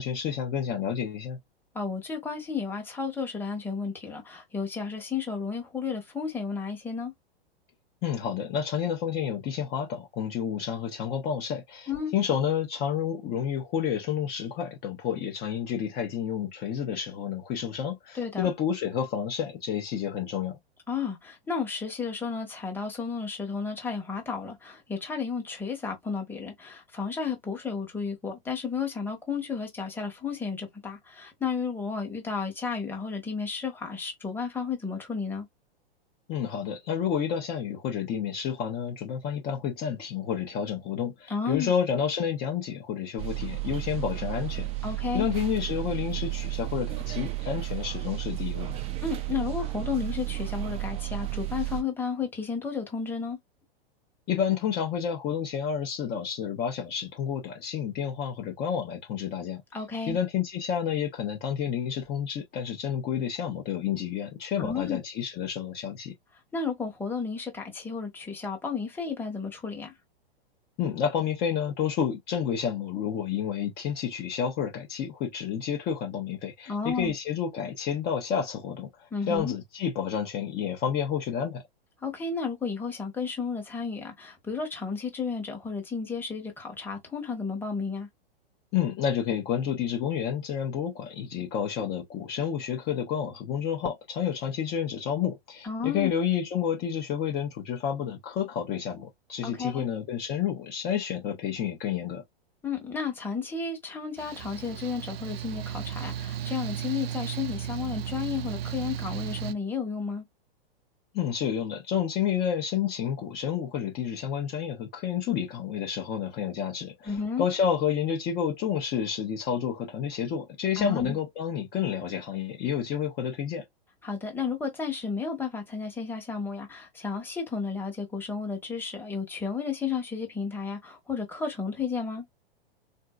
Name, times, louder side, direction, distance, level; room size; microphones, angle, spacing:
voice 1, 0.0-1.4 8.0-20.6 36.3-48.8 54.3-59.6 60.1-66.1 70.8-81.6 88.7-102.2 111.1-123.6, left 8 dB, 30° left, 0.9 m, -30 dB
voice 2, 1.7-7.1 11.9-12.1 18.1-18.5 20.9-35.5 41.3-41.7 44.8-45.3 49.0-53.4 59.7-60.2 64.6-65.0 66.5-69.9 76.7-77.1 79.1-79.5 82.0-88.1 95.6-96.1 99.4-99.8 102.6-110.3 117.0-117.5 120.8-121.2 124.0-132.2, left 5 dB, 5° left, 1.1 m, -32 dB
sound 1, 43.2-51.8, right 18 dB, 20° right, 0.4 m, -33 dB
Mechanical fan, 104.2-109.5, right 10 dB, 75° right, 0.6 m, -35 dB
3.8 x 2.7 x 2.3 m
hypercardioid pair, 115°, 31 cm